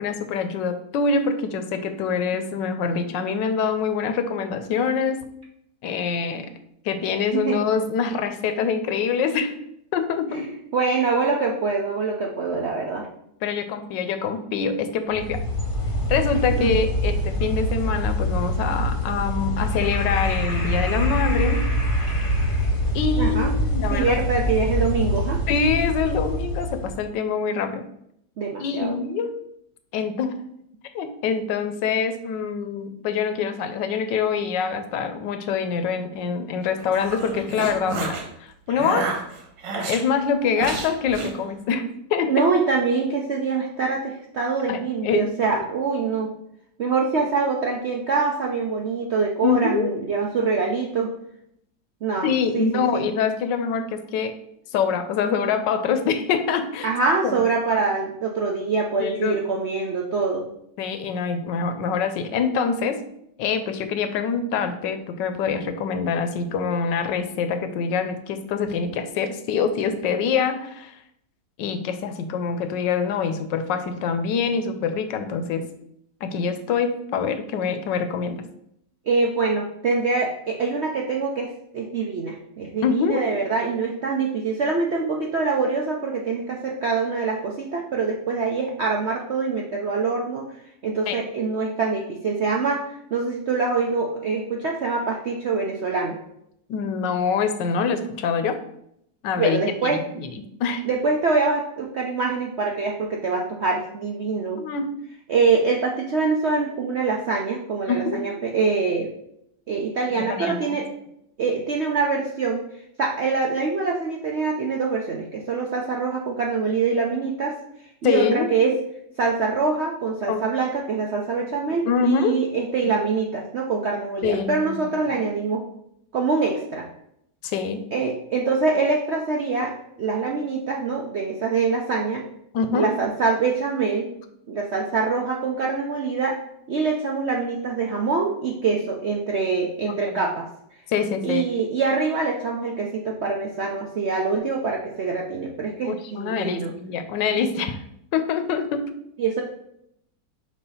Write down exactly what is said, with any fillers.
una super ayuda tuya porque yo sé que tú eres, mejor dicho, a mí me han dado muy buenas recomendaciones, eh, que tienes unos, unas recetas increíbles. Bueno, hago lo que puedo, hago lo que puedo, la verdad. Pero yo confío, yo confío. Es que, Polifia, resulta que este fin de semana pues vamos a, a, a celebrar el Día de la Madre. Y Ajá. la sí, verdad es que ya es el domingo, ¿ja? Sí, es el domingo, se pasa el tiempo muy rápido. Demasiado. Y entonces, entonces, pues yo no quiero salir, o sea, yo no quiero ir a gastar mucho dinero en, en, en restaurantes porque es que la verdad, uno va, es más lo que gastas que lo que comes. No, y también que ese día va a estar atestado de gente, o sea, uy, no. Mejor si haces algo tranquilo en casa, bien bonito, decoran, uh-huh. llevan sus regalitos. No, sí, sí, no, sí, sí. Y sabes que lo mejor que es que sobra, o sea, sobra para otros días. Ajá, sobra para otro día, puedes sí, seguir comiendo, todo. Sí, y no, y mejor, mejor así. Entonces, eh, pues yo quería preguntarte, ¿tú qué me podrías recomendar así como una receta que tú digas que esto se tiene que hacer sí o sí este día? Y que sea así como que tú digas, no, y súper fácil también, y súper rica. Entonces, aquí yo estoy para ver qué me, qué me recomiendas. Eh, bueno, tendría, eh, hay una que tengo que es, es divina, es divina uh-huh. de verdad y no es tan difícil, solamente un poquito laboriosa porque tienes que hacer cada una de las cositas, pero después de ahí es armar todo y meterlo al horno, entonces eh. no es tan difícil. Se llama, no sé si tú lo has oído eh, escuchar, se llama pasticho venezolano. No, este no lo he escuchado yo. A ver, bueno, después, después te voy a buscar imágenes para que veas porque te va a antojar, es divino. Uh-huh. Eh, el pasticho venezolano es como una lasaña, como la lasaña eh, eh, italiana, pero tiene, eh, tiene una versión, o sea, la, la misma lasaña italiana tiene dos versiones, que es solo salsa roja con carne molida y laminitas, sí. y otra que es salsa roja con salsa blanca, que es la salsa bechamel, uh-huh. y, este, y laminitas, ¿no? Con carne molida, sí. pero nosotros le añadimos como un extra. Sí. Eh, entonces el extra sería las laminitas, ¿no? De esas de lasaña, uh-huh. la salsa bechamel, la salsa roja con carne molida y le echamos laminitas de jamón y queso entre, entre capas. Sí, sí, sí. Y, y arriba le echamos el quesito parmesano así a lo último para que se gratine. Pero es que Uy, es una delicia, una delicia. Y eso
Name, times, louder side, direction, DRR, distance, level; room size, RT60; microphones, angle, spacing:
voice 1, 0.0-5.2 5.8-6.5 6.8-9.6 9.9-10.5 13.4-15.4 16.1-21.6 22.9-24.2 25.5-27.8 28.6-29.3 29.9-30.4 30.9-39.1 39.9-42.3 44.7-45.3 49.4-49.9 52.2-54.3 54.7-56.9 57.2-57.3 59.0-59.4 60.8-63.0 63.4-70.9 71.6-75.6 76.2-78.4 82.8-83.2 91.1-91.2 96.7-98.6 99.2-100.3 100.6-100.8 104.6-104.9 107.9-108.2 110.2-110.7 118.0-118.5 120.3-120.4 121.9-122.3 124.2-124.9 127.4-127.8 132.5-132.9 139.9-140.2 140.9-141.4 145.8-147.8 148.1-148.9, left 6 dB, 80° left, 9 dB, 1.3 m, -25 dB
voice 2, 10.7-13.1 16.6-16.8 23.2-23.5 23.9-25.4 28.4-28.9 42.3-46.3 46.8-51.1 52.0-53.0 56.8-60.5 79.1-90.5 90.8-96.2 99.4-100.0 100.9-104.6 105.3-109.1 109.7-110.9 111.4-112.6 113.0-117.6 118.0-118.7 119.2-125.6 126.1-126.9 127.9-129.7 130.0-132.2 132.7-134.1 134.5-136.4 136.7-140.5 141.2-146.7 149.2-149.4, right 4 dB, 65° right, 0 dB, 0.6 m, -24 dB
sound 1, 15.1-27.0, equal, 35° left, 1.0 m, -24 dB
sound 2, 36.6-38.3 38.7-40.0 40.5-41.4, right 3 dB, 85° right, 1.8 m, -30 dB
6.2 x 2.8 x 5.5 m, 0.75 s
omnidirectional pair, 1.9 m